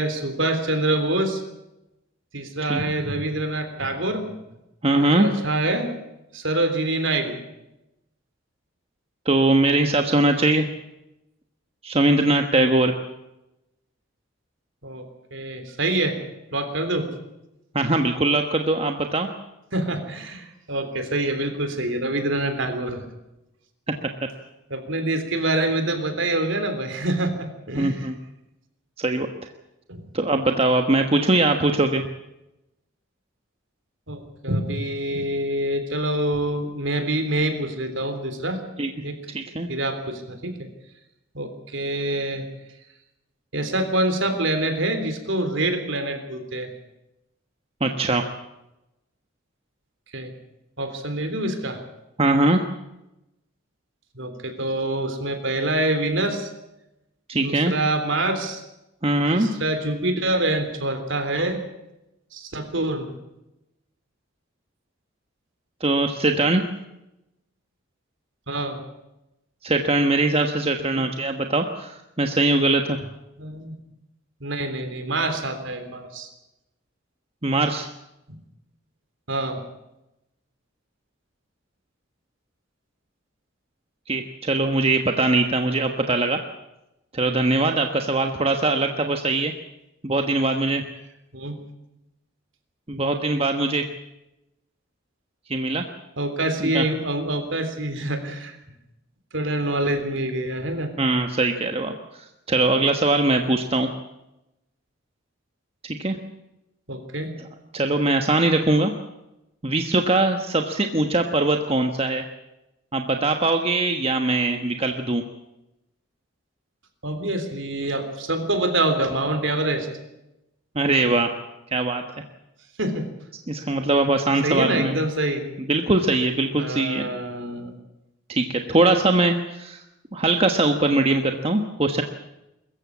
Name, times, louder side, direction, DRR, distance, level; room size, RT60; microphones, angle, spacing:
voice 1, 0.0-1.4 2.3-4.3 4.9-5.9 6.3-7.4 14.8-15.1 15.3-16.2 16.5-17.1 19.7-23.0 24.7-28.1 29.9-30.4 34.1-38.6 39.0-39.2 39.7-40.7 41.4-42.5 43.5-46.7 50.1-50.3 50.8-51.8 54.2-56.5 57.4-58.6 59.3-61.6 62.3-63.1 68.5-68.8 70.8-71.1 73.4-73.8 74.4-76.3 79.3-79.6 91.3-91.6 92.9-93.0 96.2-98.6 99.3-100.9 106.9-107.3 117.0-119.9 122.8-123.1 124.4-125.4 126.6-127.7, right 1 dB, 65° right, 8 dB, 3.4 m, -26 dB
voice 2, 4.8-5.3 9.2-10.7 11.8-12.9 17.7-19.3 24.0-24.1 27.8-28.1 29.0-29.3 30.1-32.0 38.8-38.9 39.3-39.7 47.8-48.2 52.2-52.6 57.3-57.7 59.0-59.5 65.8-66.6 69.6-73.0 77.4-77.9 84.1-86.4 87.1-89.5 90.0-90.8 92.9-93.8 95.5-95.8 96.6-96.8 101.0-101.9 102.5-103.9 105.8-106.2 107.7-108.9 109.6-112.2 112.9-115.2 120.7-121.3 121.7-122.0 123.5-125.0 125.7-127.1 128.3-129.8 130.1-132.0, right 2 dB, 30° right, 5 dB, 1.2 m, -21 dB
23.0 x 14.5 x 8.6 m, 0.91 s
head